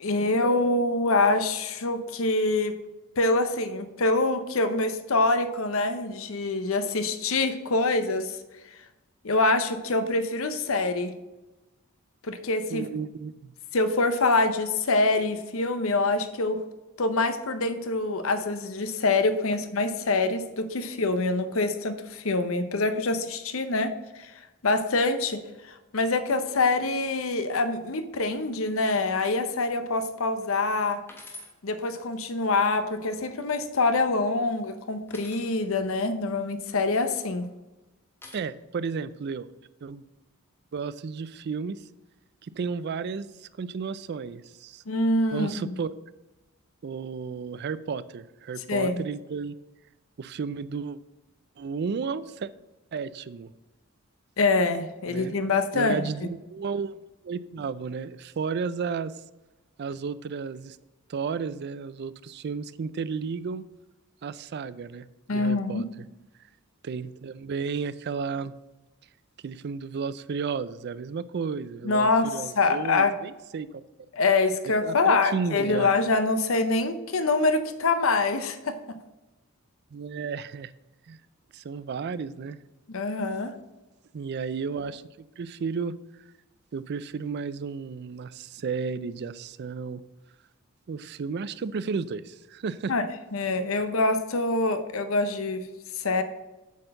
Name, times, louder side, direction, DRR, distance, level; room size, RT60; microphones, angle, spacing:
voice 1, 0.0-2.7 3.2-8.4 8.7-8.8 9.2-11.1 12.2-12.9 13.7-16.6 17.0-24.3 24.6-31.0 31.6-37.5 44.9-45.7 48.7-49.0 54.4-56.0 65.3-65.9 71.8-73.1 74.1-79.0 82.9-83.5 92.9-93.1 93.3-95.6 95.9-96.2, left 3 dB, 65° left, 10 dB, 0.8 m, -25 dB
voice 2, 12.7-13.5 38.3-39.5 39.8-40.0 40.7-41.8 42.4-44.8 45.3-45.9 46.8-49.5 50.2-51.0 51.6-52.5 52.9-53.5 55.1-55.3 55.7-57.0 57.2-59.1 59.8-60.8 61.1-63.6 64.2-65.1 65.3-65.9 66.8-68.5 69.4-73.8 74.8-75.9 79.9-80.7 81.1-81.2 81.5-82.6 84.1-85.0 85.4-85.9 86.7-90.0 90.9-92.9, right 5 dB, 50° right, 16 dB, 0.4 m, -33 dB
sound 1, 29.6-29.9 30.4-30.5 31.1-31.5 32.7-33.3 35.1-35.5 37.0-37.5 38.2-38.4, left 2 dB, 10° left, 1.2 m, -47 dB
8.3 x 4.4 x 6.5 m, 1.1 s
head